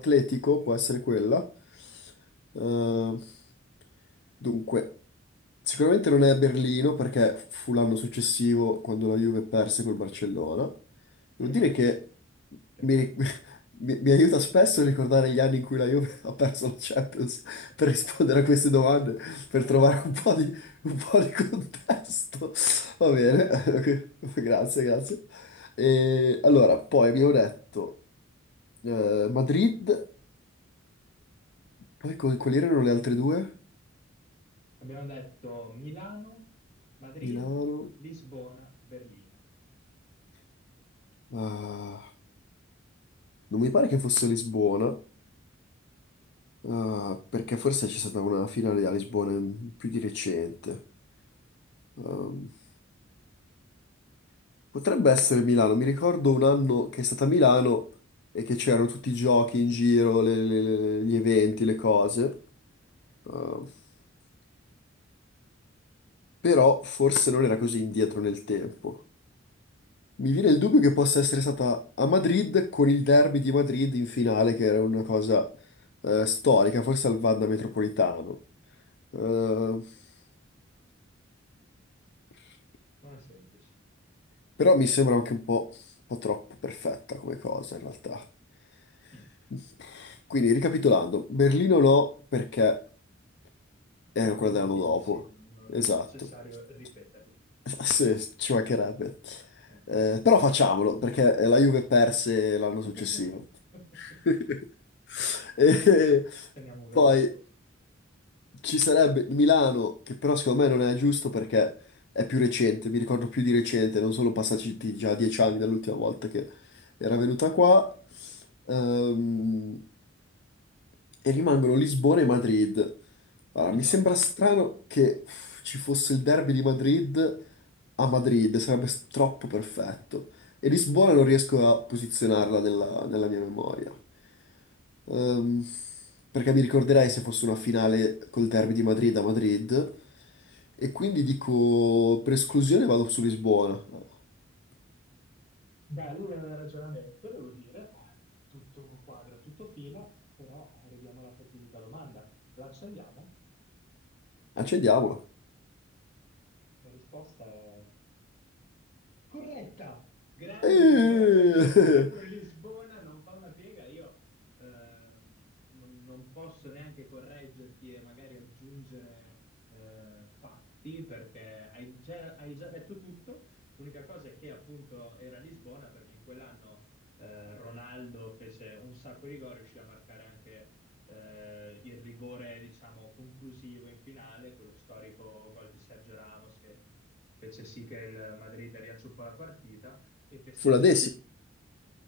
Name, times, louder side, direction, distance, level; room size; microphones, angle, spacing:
voice 1, 0.0-2.1 2.5-3.4 4.4-4.9 5.7-10.7 11.4-12.0 12.8-20.5 20.8-27.9 28.8-30.1 32.0-33.5 37.2-37.9 41.3-42.1 43.5-45.0 46.6-50.8 52.0-52.5 54.7-57.9 58.3-62.4 63.3-63.7 66.4-69.0 70.2-75.5 76.0-78.4 79.1-79.8 84.6-88.2 89.8-92.8 94.2-95.2 95.7-96.1 97.7-99.4 99.9-103.3 104.0-104.6 105.1-106.4 107.0-107.3 108.6-111.8 112.2-116.5 116.7-119.8 121.2-122.9 123.5-127.4 128.0-130.2 130.6-133.9 135.1-135.9 136.3-139.9 140.8-144.0 154.6-155.2 160.6-162.1 190.6-191.1, left 4 dB, 60° left, 0.4 m, -24 dB
voice 2, 11.4-12.0 12.8-13.2 18.0-18.4 19.6-20.2 23.1-23.5 34.8-36.5 37.0-37.7 38.0-39.4 83.0-83.7 89.1-89.3 94.2-97.3 99.7-99.8 102.8-103.4 103.7-103.8 105.9-106.0 106.6-107.4 123.7-124.0 145.9-148.2 148.5-150.1 150.4-152.2 152.6-153.3 156.8-157.9 159.3-160.0 160.4-164.1 164.6-169.4 169.7-176.8 177.2-180.7 181.1-186.8 187.4-191.1, left 1 dB, 40° left, 2.6 m, -46 dB
9.0 x 5.7 x 3.0 m
head